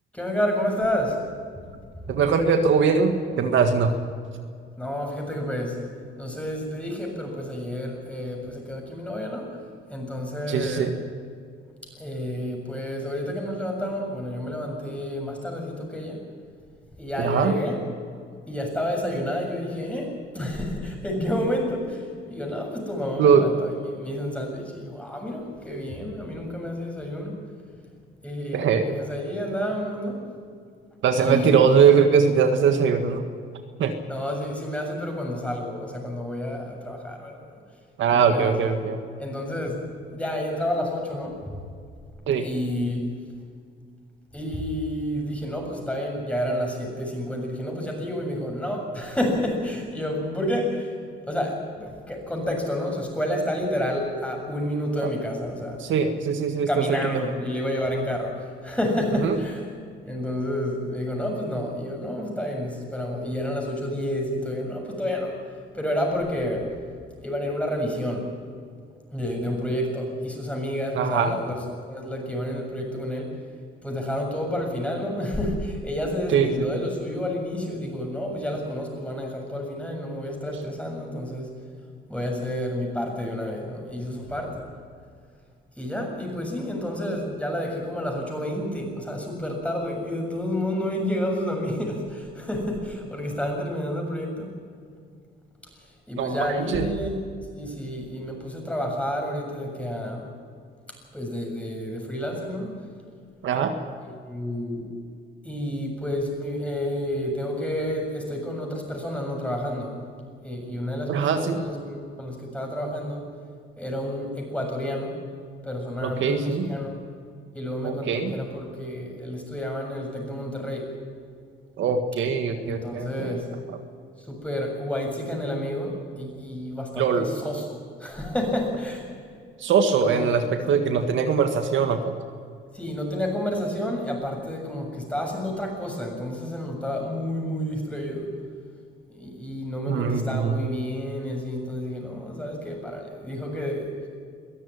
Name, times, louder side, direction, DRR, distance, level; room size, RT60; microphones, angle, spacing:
voice 1, 0.1-1.2 2.1-2.2 4.8-5.8 6.2-9.5 9.9-10.9 12.0-16.2 17.0-17.8 18.5-27.4 28.2-30.2 31.1-31.5 34.1-37.6 38.1-38.5 39.2-39.9 40.1-41.4 42.4-43.0 44.3-50.9 51.3-55.8 56.7-59.6 60.0-65.4 65.7-66.7 67.2-68.3 69.1-71.6 71.9-73.3 73.8-81.6 82.1-84.6 85.8-94.5 96.1-97.2 97.5-100.3 101.1-102.8 104.0-104.9 105.4-110.0 110.4-113.3 113.8-115.2 115.6-116.9 117.5-120.9 122.6-123.5 124.3-129.1 130.0-130.3 130.8-131.0 132.7-138.3 139.1-143.9, equal, 5° left, 1 dB, 7.3 m, -30 dB
voice 2, 2.1-3.9 10.5-10.9 17.2-17.6 23.2-23.5 28.5-28.9 31.0-33.3 33.8-33.9 38.0-39.0 42.3-42.4 55.0-55.1 55.8-57.0 59.2-59.4 70.9-71.4 76.3-76.5 96.2-96.9 103.4-103.7 111.1-111.6 116.0-116.7 117.8-118.4 121.8-123.3 127.0-127.3 129.6-132.1 139.9-140.6, right 6 dB, 75° right, 7 dB, 1.8 m, -21 dB
22.0 x 13.5 x 9.9 m, 2.2 s
cardioid pair, 90°, 20 cm